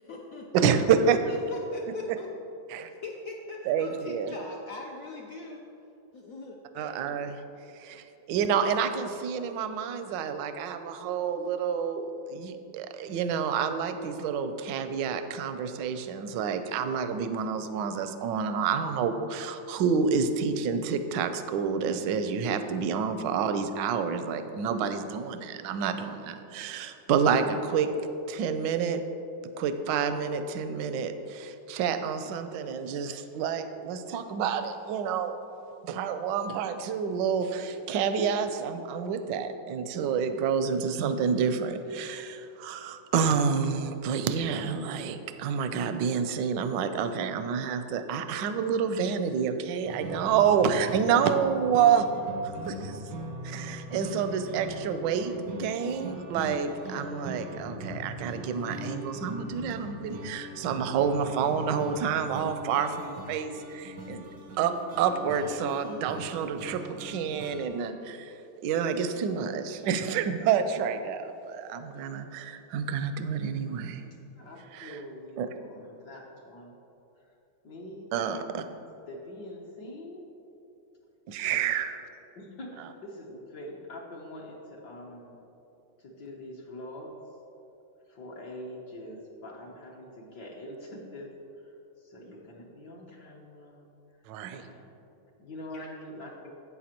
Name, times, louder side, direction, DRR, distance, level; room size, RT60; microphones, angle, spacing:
voice 1, 0.0-0.7 1.3-2.3 2.7-5.6 6.1-7.2 95.7-95.9, left 3 dB, 85° left, 0 dB, 0.7 m, -41 dB
voice 2, 0.5-1.2 2.7-2.9 3.7-4.3 6.7-7.4 7.7-27.9 28.3-29.0 29.6-35.3 35.8-52.1 52.4-53.0 53.4-64.2 64.6-68.3 68.6-74.0 74.7-75.0 75.4-75.5 78.1-78.6 81.3-82.0 94.3-94.6, right 7 dB, 75° right, 9 dB, 1.1 m, -28 dB
sound 1, 49.9-67.7, right 1 dB, 90° right, 2.1 m, -41 dB
voice 3, 74.3-76.8 77.6-78.7 79.1-80.3 81.4-81.7 82.3-85.4 86.0-87.1 88.1-91.3 91.6-93.9 94.5-94.9 95.4-96.5, left 1 dB, 60° left, -3 dB, 1.5 m, -44 dB
11.5 x 8.2 x 2.9 m, 2.8 s
omnidirectional pair, 2.3 m